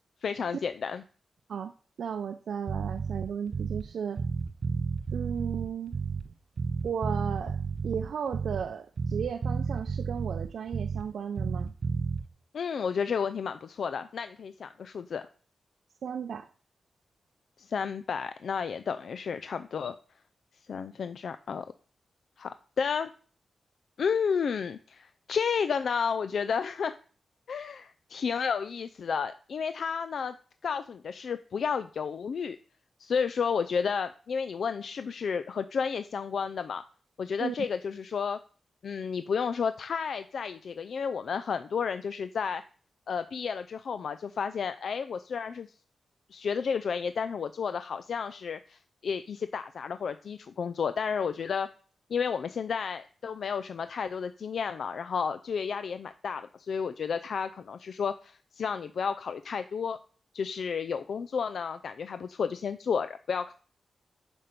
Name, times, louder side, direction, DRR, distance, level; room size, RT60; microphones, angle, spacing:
voice 1, 0.2-1.0 12.5-15.2 17.6-19.9 20.7-21.7 22.4-22.5 22.8-23.1 24.0-26.9 27.5-30.4 30.6-32.6 33.0-36.8 37.2-38.4 38.8-42.6 43.1-45.7 46.3-51.7 52.1-60.0 60.3-63.5, left 6 dB, 65° left, 11 dB, 0.5 m, -32 dB
voice 2, 2.0-4.2 5.1-6.0 6.8-7.6 7.8-11.7 16.0-16.5 37.4-37.5, right 7 dB, 90° right, 7 dB, 0.6 m, -34 dB
Bass guitar, 2.7-3.9 4.2-6.3 6.6-8.7 9.0-11.1 11.4-12.2, right 5 dB, 45° right, 0.7 m, -32 dB
10.0 x 5.4 x 6.7 m, 0.40 s
wide cardioid pair, 155°, 0 cm